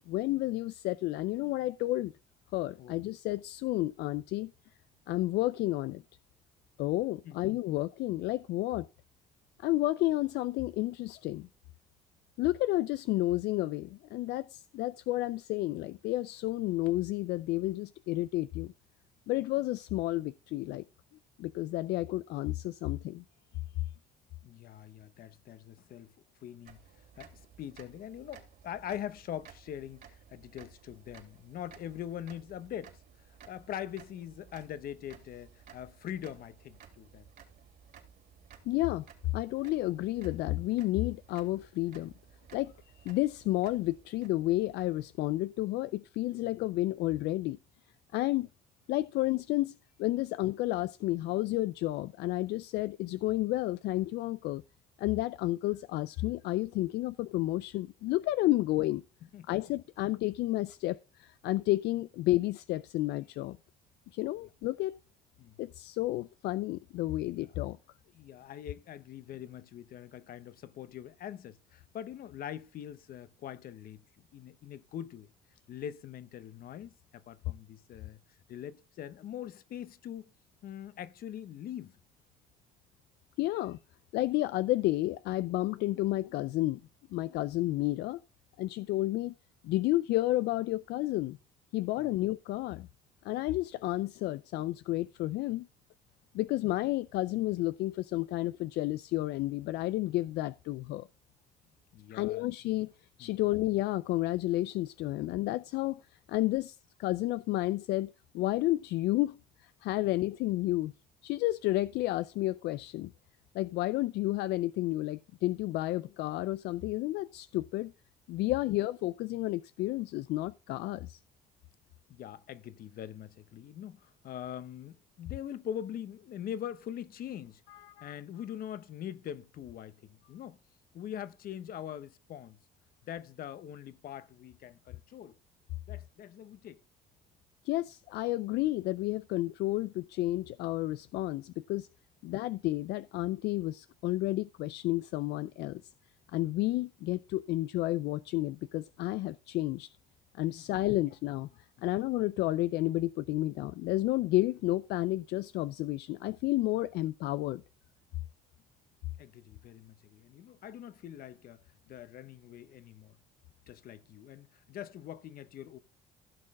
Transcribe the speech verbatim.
When will you settle? And you know what I told her? I just said, soon, Auntie. I'm working on it. Oh, are you working? Like what? I'm working on something interesting. Look at her just nosing away. And that's that's what I'm saying. Like they are so nosy that they will just irritate you. But it was a small victory, like because that day I could answer something. Yeah, yeah, that's that's the self-winning uh, speech, I think. And you know, I, I have stopped sharing uh, details to them. Not everyone needs updates. Uh, privacy is underrated uh, uh, freedom, I think, to them. Yeah, I totally agree with that. We need our freedom. Like this small victory, the way I responded to her, it feels like a win already. And like for instance, when this uncle asked me, how's your job? And I just said, it's going well, thank you, uncle. And that uncle's asked me, are you thinking of a promotion? Look at him going. I said, I'm taking my step, I'm taking baby steps in my job. You know, Yeah. look at it's so funny the way they talk. Yeah, I ag- agree very much with you and I kind of support your answers. But you know, life feels uh, quieter lately in a, in a good way. Less mental noise apart from these uh, relatives and more space to mm, actually live. Yeah, like the other day, I bumped into my cousin, my cousin Meera, and she told me, did you hear about your cousin? He bought a new car. And I just answered, sounds great for him. Because my cousin was looking for some kind of a jealousy or envy, but I didn't give that to her. And you Yeah. know, she she told me, yeah, congratulations to him. And that's how, and this cousin of mine said, why don't you have anything new? She just directly asked me a question. Like, why don't you have anything new? Like, didn't you buy a car or something? Isn't that stupid? We are here focusing on experiences, not cars. Yeah, agree, very much agree. You know, um, they will probably never fully change, and we do not need them to. I think you know we have changed our response. That's the only part we can control. That's that's the we take. Yes, I agree that we have control to change our response because that day that auntie was already questioning someone else, and we get to enjoy watching it because I have changed. I'm silent now, and I'm not going to tolerate anybody putting me down. There's no guilt, no panic, just observation. I feel more empowered. Agree, very much agree. And you know, I do not feel like uh, the running away anymore, just like you, and just working at your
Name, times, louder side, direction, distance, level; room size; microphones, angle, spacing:
voice 1, 0.0-2.1 2.5-4.5 5.1-6.0 6.8-8.9 9.6-11.5 12.4-18.7 19.3-20.8 21.4-23.2 38.7-39.1 39.3-42.1 42.5-47.6 48.1-48.5 48.9-54.6 55.0-59.0 59.5-63.6 64.1-65.0 65.6-67.8 83.4-83.8 84.1-86.8 87.1-88.2 88.6-89.3 89.6-91.4 91.7-92.9 93.2-95.7 96.3-101.1 102.1-102.9 103.2-106.0 106.3-110.9 111.2-113.1 113.5-117.9 118.3-121.2 127.7-128.1 137.7-141.9 142.2-145.8 146.3-149.9 150.4-151.5 151.8-157.6, left 17 dB, 75° left, 0.4 m, -31 dB
voice 2, 24.4-26.2 26.4-37.3 46.4-46.6 59.3-59.7 65.4-65.6 68.1-74.0 74.3-75.3 75.7-80.3 80.6-82.0 92.0-92.2 101.9-102.5 103.2-103.6 122.1-127.6 128.0-130.6 130.9-132.6 133.1-135.4 135.9-136.8 150.5-150.8 151.0-151.1 151.8-151.9 159.2-163.2 163.7-165.8, left 10 dB, 60° left, 0.9 m, -43 dB
sound 1, 26.6-45.4, right 7 dB, 65° right, 3.4 m, -57 dB
15.5 x 6.4 x 3.7 m
cardioid pair, 110°, 17 cm